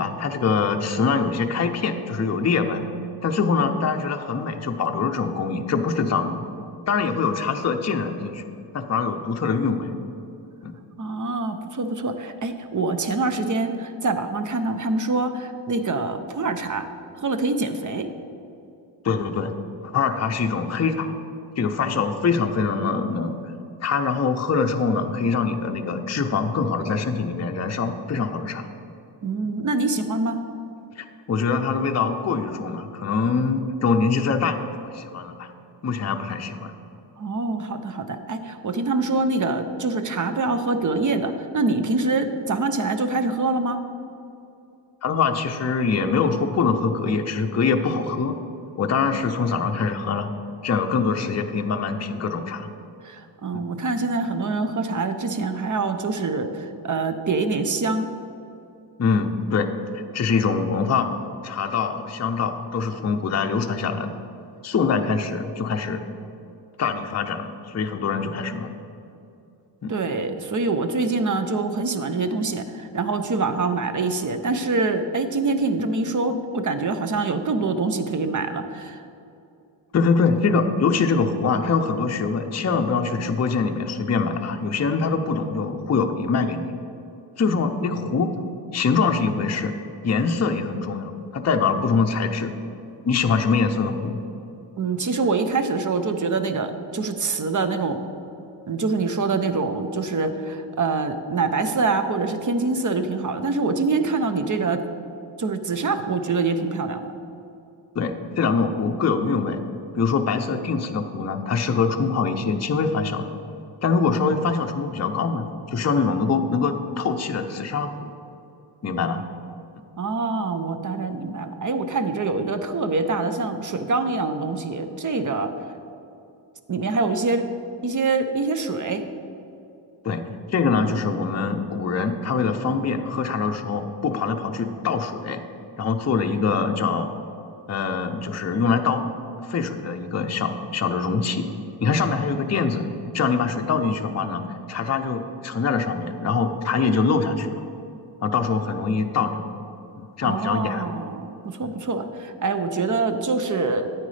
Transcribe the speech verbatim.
啊，它这个词呢有些开片，就是有裂纹，但最后呢大家觉得很美，就保留了这种工艺，这不是脏污，当然也会有茶色浸染进去，但反而有独特的韵味。哦，不错不错。哎，我前段时间在网上看到他们说那个普洱茶喝了可以减肥。对对对，普洱茶是一种黑茶，这个发酵非常非常的浓，它然后喝了之后呢，可以让你的那个脂肪更好的在身体里面燃烧，非常好的茶。嗯，那你喜欢吗？我觉得它的味道过于重了，可能等我年纪再大一点就会喜欢了吧，目前还不太喜欢。哦，好的好的。哎，我听他们说那个就是茶都要喝隔夜的，那你平时早上起来就开始喝了吗？茶的话，其实也没有说不能喝隔夜，只是隔夜不好喝。我当然是从早上开始喝了，这样有更多的时间可以慢慢品各种茶。嗯，我看现在很多人喝茶之前还要就是呃点一点香。嗯，对，这是一种文化，茶道、香道都是从古代流传下来的，宋代开始就开始大力发展了，所以很多人就开始弄。对，所以我最近呢就很喜欢这些东西，然后去网上买了一些，但是哎，今天听你这么一说，我感觉好像有更多的东西可以买了。对对对，这个尤其这个壶啊，它有很多学问，千万不要去直播间里面随便买啊，有些人他都不懂就忽悠你卖给你。最重要，那个壶形状是一回事，颜色也很重要，它代表了不同的材质。你喜欢什么颜色的壶？嗯，其实我一开始的时候就觉得那个就是瓷的那种，嗯，就是你说的那种，就是呃奶白色啊，或者是天青色就挺好的。但是我今天看到你这个就是紫砂壶，我觉得也挺漂亮的。对，这两种壶各有韵味。比如说白色定瓷的壶呢，它适合冲泡一些轻微发酵的，但如果稍微发酵程度比较高呢，就需要那种能够能够透气的紫砂壶，明白吗？哦，我大概明白了。哎，我看你这有一个特别大的像水缸一样的东西，这个里面还有一些一些一些水。对，这个呢就是我们古人他为了方便喝茶的时候不跑来跑去倒水，然后做了一个叫呃就是用来倒沸水的一个小小的容器，你看上面还有一个垫子，这样你把水倒进去的话呢，茶渣就盛在了上面，然后茶叶就漏下去了，然后到时候很容易倒掉，这样比较严。哦，不错不错。哎，我觉得就是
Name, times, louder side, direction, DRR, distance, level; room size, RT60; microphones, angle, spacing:
voice 1, 0.0-2.9 3.2-6.4 6.9-8.4 8.7-9.9 10.6-10.8 19.0-19.5 19.8-21.1 21.6-23.4 23.8-28.7 31.0-35.5 35.8-36.7 45.0-48.3 48.8-50.3 50.6-52.7 53.5-53.6 59.0-64.2 64.6-66.0 66.8-68.7 69.8-69.9 79.9-86.6 87.4-88.3 88.7-89.7 90.0-92.5 93.1-94.2 107.9-109.6 109.9-113.3 113.8-115.5 115.7-118.1 118.8-119.2 130.0-130.2 130.5-135.4 135.8-137.1 137.7-139.0 139.4-141.4 141.8-142.9 143.1-144.4 144.7-147.6 148.2-149.4 150.0-150.8 151.6-151.7, left 5 dB, 35° left, 6 dB, 0.5 m, -24 dB
voice 2, 11.0-16.9 17.2-18.1 29.2-30.4 37.2-43.8 53.0-58.1 69.9-79.0 94.8-98.0 98.7-104.8 105.4-107.1 120.0-125.5 126.7-127.4 127.8-129.0 150.2-153.9, right 3 dB, 45° right, 8 dB, 0.6 m, -25 dB
9.4 x 9.1 x 3.3 m, 2.6 s
wide cardioid pair, 105°, 45 cm